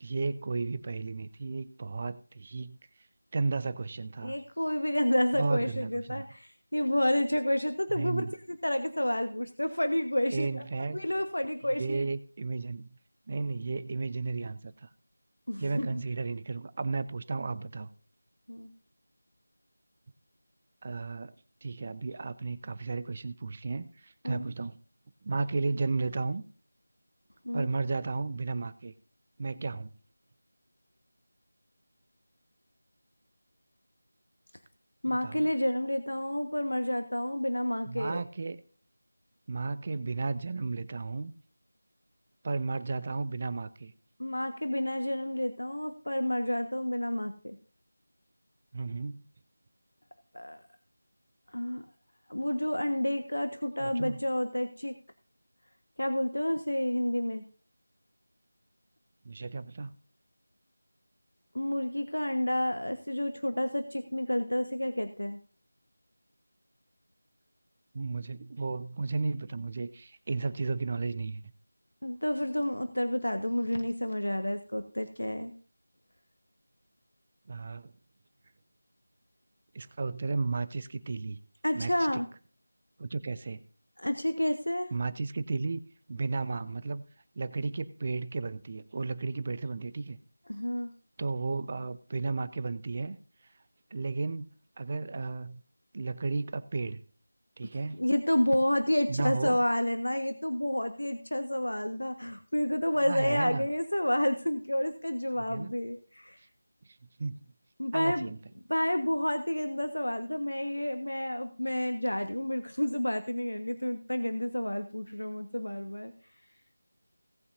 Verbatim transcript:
ये कोई भी पहेली नहीं थी, एक बहुत ही गंदा सा क्वेश्चन था। ये कोई भी गंदा सा बहुत क्वेश्चन गंदा नहीं था। क्वेश्चन था। ये बहुत अच्छा क्वेश्चन था, तुम नहीं लोग नहीं, मुझसे इसी तरह के सवाल पूछते हो, funny question. We in fact low funny ये क्वेश्चन। एक इमेजिन नहीं नहीं, ये इमेजिनरी आंसर था। ये मैं कंसीडर ही नहीं करूंगा। अब मैं पूछता हूँ, आप बताओ। अ, ठीक है, अभी आपने काफी सारे क्वेश्चन पूछ लिए हैं, तो मैं पूछता हूँ। माँ के लिए जन्म लेता हूँ और मर जाता हूँ बिना माँ के, मैं क्या हूँ? माँ के बताओ। लिए जन्म लेता हूँ पर मर जाता हूँ बिना माँ के। माँ के माँ के बिना जन्म लेता हूँ पर मर जाता हूँ बिना माँ के। माँ के बिना जन्म लेता हूँ पर मर जाता हूँ बिना माँ के। हम्म। हाँ, वो जो अंडे का छोटा सोचो। बच्चा होता है, चिक, क्या बोलते हो उसे हिंदी में? मुझे क्या पता। मुर्गी का अंडा से जो छोटा सा चिक निकलता है, उसे क्या कहते हैं? मुझे वो मुझे नहीं पता, मुझे इन सब चीजों की नॉलेज नहीं है। तो फिर तुम उत्तर बता दो, मुझे नहीं समझ आ रहा इसका उत्तर क्या है। आ, इसका उत्तर है माचिस की तीली। मैच अच्छा। स्टिक। सोचो कैसे। अच्छा कैसे? माचिस की तीली बिना माँ, मतलब लकड़ी के पेड़ के बनती है, वो लकड़ी के पेड़ से बनती है, ठीक है। हाँ। तो वो आ, बिना माँ के बनती है। लेकिन अगर आ, लकड़ी का पेड़, ठीक है, ये तो बहुत ही ना अच्छा हो। सवाल है ना, ये तो बहुत ही अच्छा सवाल था। मेरे को तो हाँ, मजा ही है आ ना। गया ये सवाल सुन के, और इसका ठीक है जवाब ना। भी। आना पर चाहिए इनफैक्ट। पर बहुत ही गंदा सवाल था। मैं ये मैं मैं जा रही हूँ, मेरे को तुमसे बात ही नहीं करनी। तुम इतना गंदे सवाल पूछ रहे हो मुझसे बार बार।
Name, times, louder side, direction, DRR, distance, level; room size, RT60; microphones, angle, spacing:
voice 1, 0.0-2.8 3.3-4.4 5.3-6.2 7.9-8.3 10.3-11.0 11.7-12.9 13.3-14.9 15.6-17.9 20.8-21.3 21.6-24.8 25.2-26.4 27.5-28.9 29.4-29.9 35.1-35.5 37.8-38.6 39.5-41.3 42.4-43.9 48.7-49.2 53.8-54.2 59.2-59.9 67.9-71.4 77.5-77.9 79.7-81.4 81.7-82.2 83.0-83.6 84.9-85.8 86.1-87.0 87.4-90.2 91.2-93.2 93.9-94.5 94.8-95.6 95.9-97.0 97.6-98.0 99.1-99.6 103.1-103.7 105.5-105.7 107.2-107.4 107.9-108.4, right 3 dB, 30° right, 15 dB, 0.7 m, -33 dB
voice 2, 4.2-10.6 10.9-12.1 15.5-16.0 18.5-18.7 24.2-24.4 27.4-27.7 35.0-38.2 44.2-47.6 50.3-50.6 51.5-51.8 52.3-54.9 56.0-57.4 61.5-65.4 72.0-75.5 81.6-82.3 84.0-84.9 90.5-90.9 98.0-106.4 107.8-108.3 108.7-116.1, left 1 dB, 75° left, 8 dB, 1.4 m, -30 dB
18.5 x 8.3 x 2.6 m, 0.40 s
figure-of-eight pair, 165°, 0 cm